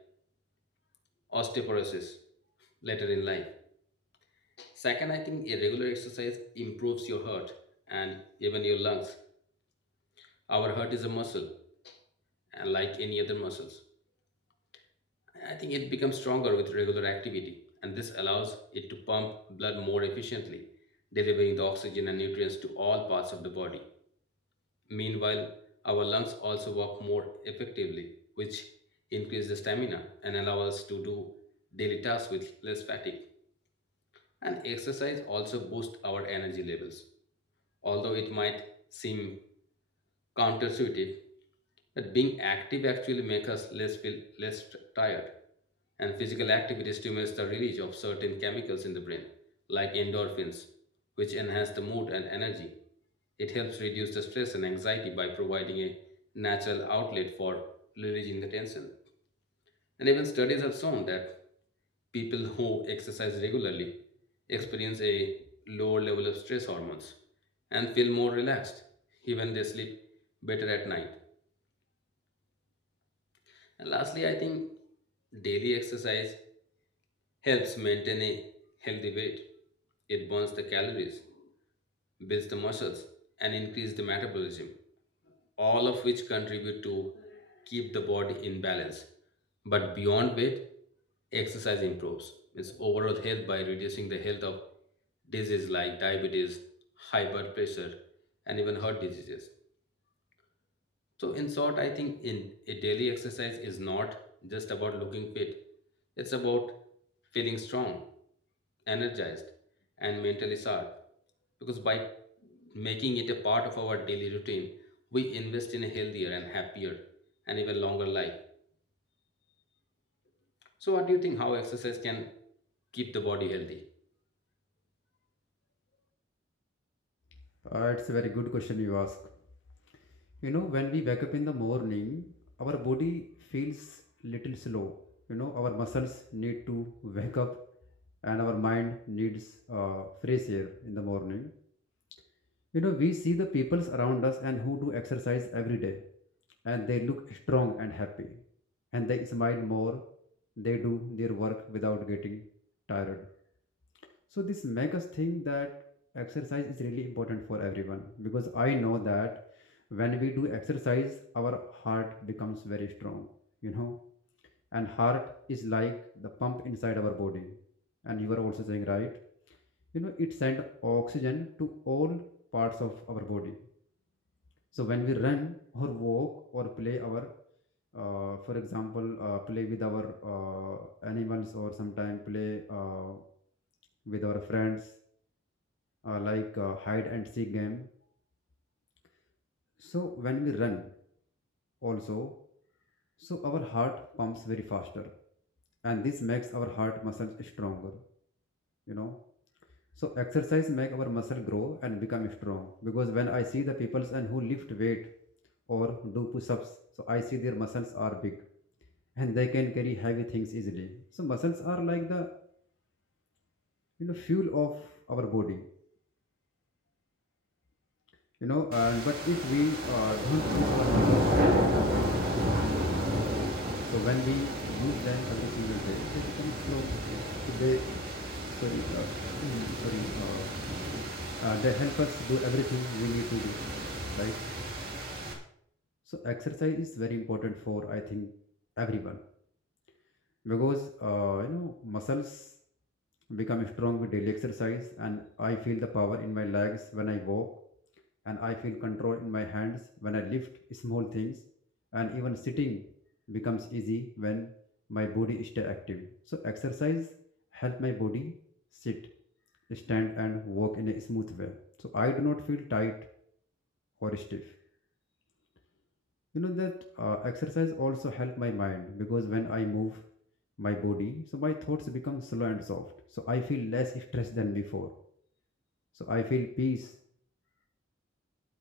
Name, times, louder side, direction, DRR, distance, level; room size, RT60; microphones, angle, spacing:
voice 1, 1.3-2.2 2.8-3.5 4.6-7.5 7.9-9.1 10.2-11.5 11.9-12.0 12.5-13.8 15.3-17.6 17.8-20.6 21.1-23.8 24.9-25.5 25.8-28.1 28.4-28.6 29.1-31.3 31.7-33.2 34.4-37.0 37.8-38.6 38.9-39.4 40.4-41.1 42.0-44.6 45.0-45.3 46.0-49.2 49.7-50.6 51.2-52.7 53.4-55.9 56.4-57.6 58.0-58.9 60.0-61.3 62.1-63.9 64.5-65.3 65.7-67.1 67.7-68.7 69.2-69.9 70.4-71.1 73.8-74.6 75.3-76.3 77.4-78.4 78.8-79.4 80.1-81.4 82.2-83.0 83.4-84.7 85.6-89.0 89.7-90.6 91.3-94.6 95.3-96.6 97.0-97.9 98.5-99.5 101.2-104.2 104.4-105.5 106.2-106.7 107.3-108.0 108.9-109.4 110.0-110.9 111.6-112.1 112.6-114.7 115.1-117.0 117.5-118.3 120.8-122.2 122.9-123.8, left 2 dB, 60° left, 5 dB, 1.8 m, -32 dB
voice 2, 127.7-129.2 130.4-132.3 132.6-133.2 133.5-134.9 135.3-137.6 138.2-141.5 142.7-146.0 146.6-148.4 148.9-150.0 150.6-152.4 152.9-153.3 154.3-155.7 156.1-159.4 159.9-163.3 163.6-164.0 164.7-167.5 168.0-169.1 169.9-172.2 172.5-173.5 174.7-177.3 177.9-183.2 184.1-184.9 186.0-187.9 189.8-190.9 191.8-192.3 193.2-195.1 195.8-197.9 198.9-199.2 200.0-205.0 205.7-206.7 207.1-208.4 209.2-212.3 214.0-215.6 218.4-222.1 223.8-227.0 227.5-227.8 228.5-229.1 229.4-230.6 231.4-233.6 234.1-234.4 236.1-238.3 238.8-239.2 240.4-242.5 243.3-247.5 248.2-251.4 251.9-252.8 253.3-254.5 254.9-257.1 257.5-258.3 258.8-259.0 259.7-263.0 264.0-264.5 266.3-270.0 270.6-274.9 275.9-276.9, left 2 dB, 85° left, 4 dB, 0.9 m, -32 dB
sound 1, 218.7-235.3, equal, 55° right, 2.7 m, -32 dB
12.5 x 12.0 x 3.5 m, 0.65 s
head